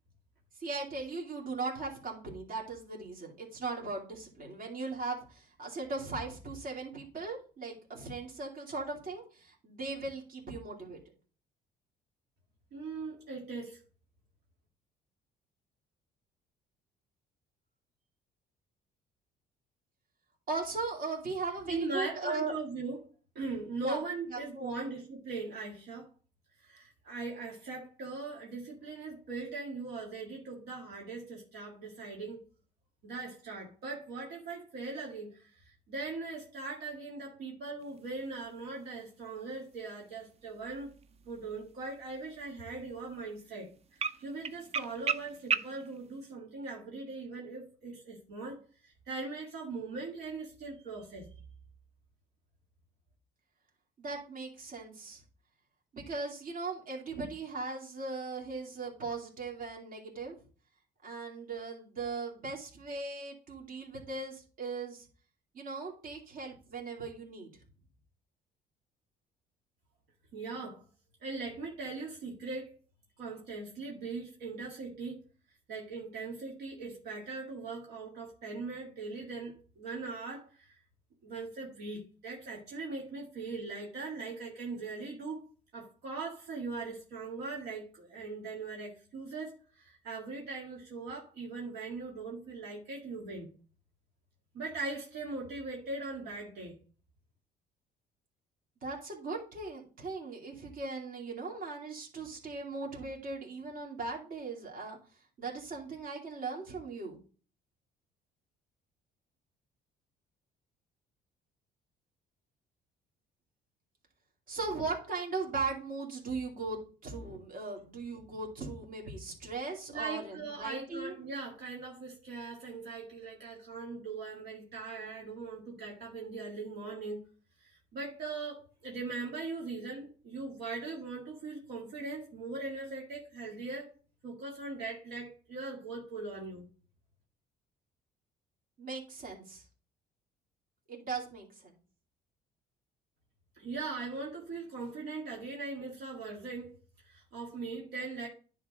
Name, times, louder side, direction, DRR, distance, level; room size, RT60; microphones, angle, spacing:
voice 1, 0.6-11.0 20.5-22.5 23.8-24.0 24.3-24.8 54.0-55.2 55.9-60.4 61.0-65.1 65.5-67.5 98.8-105.0 105.4-107.2 114.5-121.2 138.8-139.6 140.9-141.8, right 3 dB, 55° right, -1 dB, 2.6 m, -38 dB
voice 2, 12.7-13.8 21.7-23.1 23.4-26.1 26.6-32.4 33.0-40.9 41.3-51.3 70.3-70.8 71.2-72.8 73.2-75.2 75.7-80.8 81.2-85.4 85.7-93.5 94.5-96.8 119.9-127.2 127.6-133.9 134.2-136.7 143.5-148.3, right 3 dB, 75° right, -2 dB, 1.9 m, -40 dB
sound 1, 37.8-46.3, right 6 dB, 40° right, 0.6 m, -40 dB
10.0 x 3.7 x 5.1 m, 0.39 s
cardioid pair, 110°, 17 cm